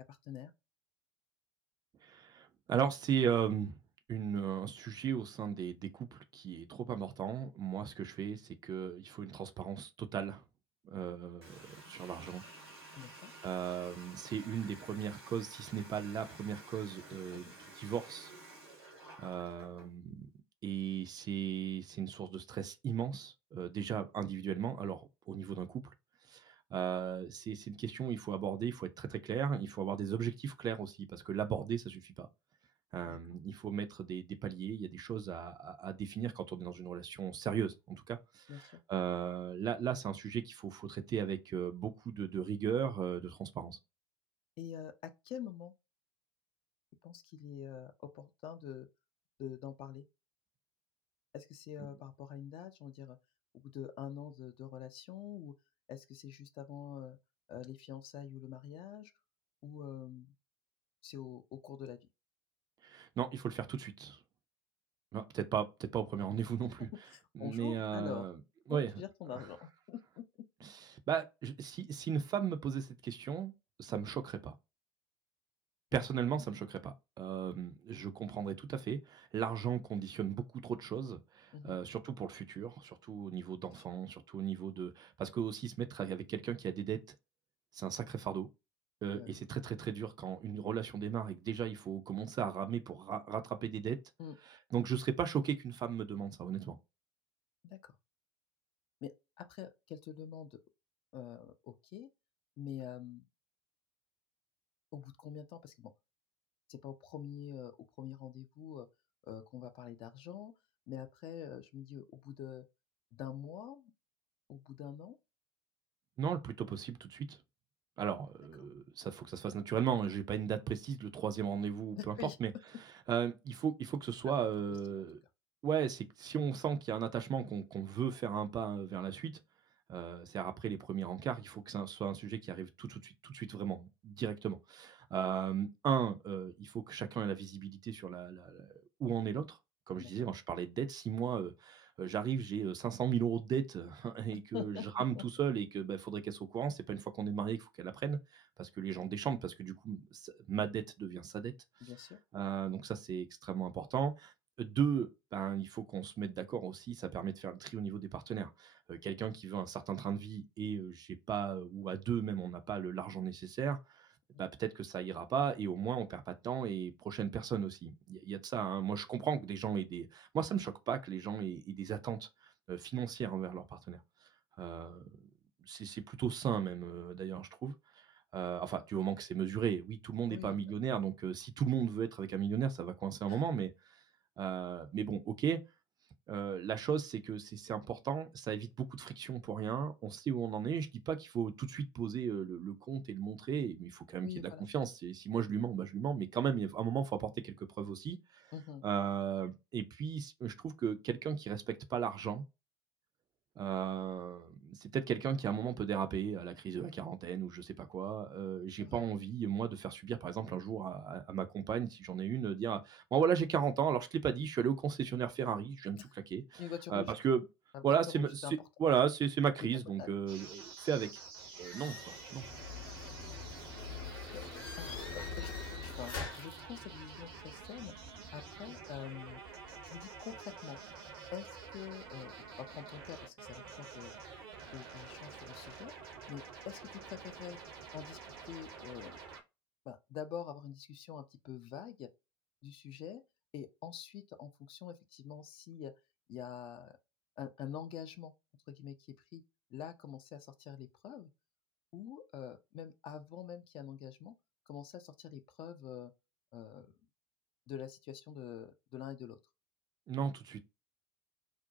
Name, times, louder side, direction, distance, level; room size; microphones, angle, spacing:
voice 1, 0.1-0.5 13.0-13.3 17.3-17.4 33.0-33.2 38.5-38.8 44.6-45.7 47.0-48.9 49.4-50.1 51.3-53.2 53.5-55.5 55.9-57.2 57.5-59.1 59.6-60.3 61.0-62.0 67.1-68.3 68.7-70.0 75.9-76.0 81.5-81.8 83.6-83.8 89.1-89.4 94.2-94.3 97.6-97.8 99.0-99.1 99.4-100.6 101.1-102.1 102.6-103.2 104.9-105.9 106.7-107.7 108.0-108.9 109.3-110.5 110.9-112.6 113.1-113.9 114.5-115.2 122.0-122.4 124.7-124.8 140.0-140.1 144.3-144.8 145.2-145.3 151.8-152.2 164.3-164.5 180.3-180.6 180.9-181.0 183.3-183.4 194.2-194.7 198.5-198.8 208.8-209.0 216.6-217.1 217.7-218.5 220.0-220.1 224.3-224.4 224.8-224.9 225.4-225.5 225.8-227.9 228.3-229.4 229.8-230.8 231.3-234.2 234.7-235.9 236.3-237.6 237.9-238.2 238.4-239.1 239.9-242.1 242.6-243.2 243.5-245.9 246.3-246.9 247.4-248.3 248.7-248.9 249.3-249.4 249.7-251.3 251.9-254.3 254.7-256.1 256.5-256.9 257.7-259.4, left 10 dB, 45° left, 0.4 m, -46 dB
voice 2, 2.0-3.7 4.1-10.4 10.8-11.6 11.9-12.4 13.4-17.5 17.8-18.3 19.2-20.3 20.6-25.8 26.3-32.3 32.9-43.8 62.8-64.2 65.1-66.9 67.4-68.4 68.7-68.9 70.6-73.5 73.8-74.5 75.9-87.0 87.7-88.5 89.0-94.0 94.7-96.8 116.2-117.4 118.0-122.5 123.1-125.2 125.6-129.3 129.9-138.7 139.0-139.6 139.9-151.5 151.8-151.9 152.3-154.3 154.6-164.1 164.4-172.3 172.7-174.0 174.6-175.0 175.7-177.7 178.3-183.7 184.4-185.6 186.3-198.4 198.8-202.4 203.6-216.6 216.9-217.4 217.8-221.1 221.6-222.5 260.1-260.6, right 8 dB, 30° right, 0.4 m, -36 dB
Water tap faucet, 11.4-19.9, right 2 dB, 85° right, 1.0 m, -53 dB
sound 1, 220.3-239.4, right 5 dB, 65° right, 0.7 m, -49 dB
sound 2, 221.6-226.6, left 5 dB, 65° left, 0.9 m, -43 dB
2.5 x 2.1 x 2.6 m
figure-of-eight pair, 65°, 13 cm